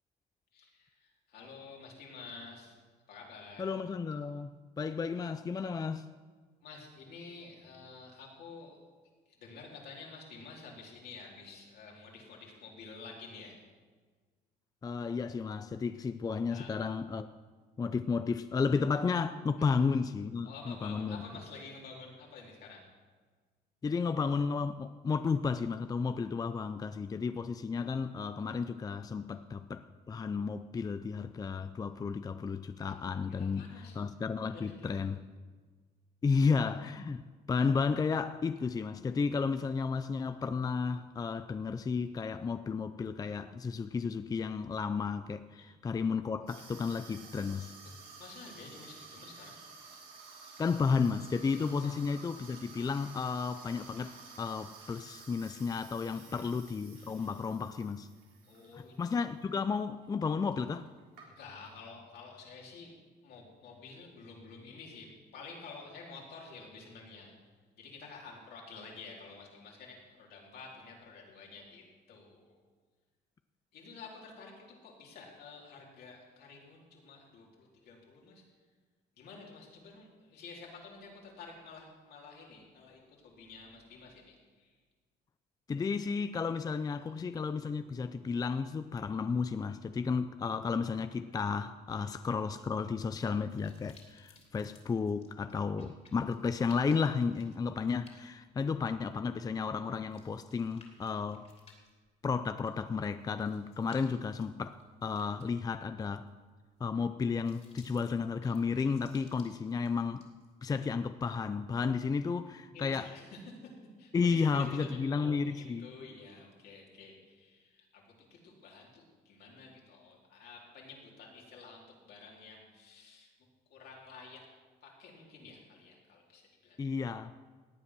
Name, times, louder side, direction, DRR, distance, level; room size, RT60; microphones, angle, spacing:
voice 1, 0.5-2.8 3.1-3.7 5.6-5.7 6.6-8.8 9.3-13.6 16.5-16.7 19.6-19.8 20.4-22.8 29.3-29.4 32.9-33.0 33.3-34.0 34.5-35.1 45.5-45.7 47.8-47.9 48.2-49.6 51.8-52.0 56.1-56.6 57.0-57.4 58.4-59.0 61.3-62.9 63.2-67.3 67.8-72.6 73.7-78.4 79.2-84.8 87.1-87.2 89.0-89.1 91.9-92.1 112.7-113.7 114.0-123.3 123.7-124.5 124.8-126.9, left 4 dB, 70° left, -2 dB, 3.8 m, -50 dB
voice 2, 3.6-6.1 14.8-17.3 17.8-21.2 23.8-33.7 34.0-35.2 36.2-37.2 37.5-47.7 50.6-58.1 59.0-60.9 85.7-101.5 102.2-106.3 106.8-110.2 110.6-113.1 114.1-115.9 126.8-127.3, left 5 dB, 20° left, 11 dB, 0.4 m, -33 dB
Water tap faucet / Sink (filling or washing), 46.5-59.2 59.5-59.8 60.5-60.6 60.8-61.7, right 4 dB, 85° right, 3.8 m, -52 dB
sound 1, 93.5-110.5, left 4 dB, 40° left, 3.4 m, -62 dB
17.5 x 9.0 x 6.2 m, 1.5 s
cardioid pair, 110°, 17 cm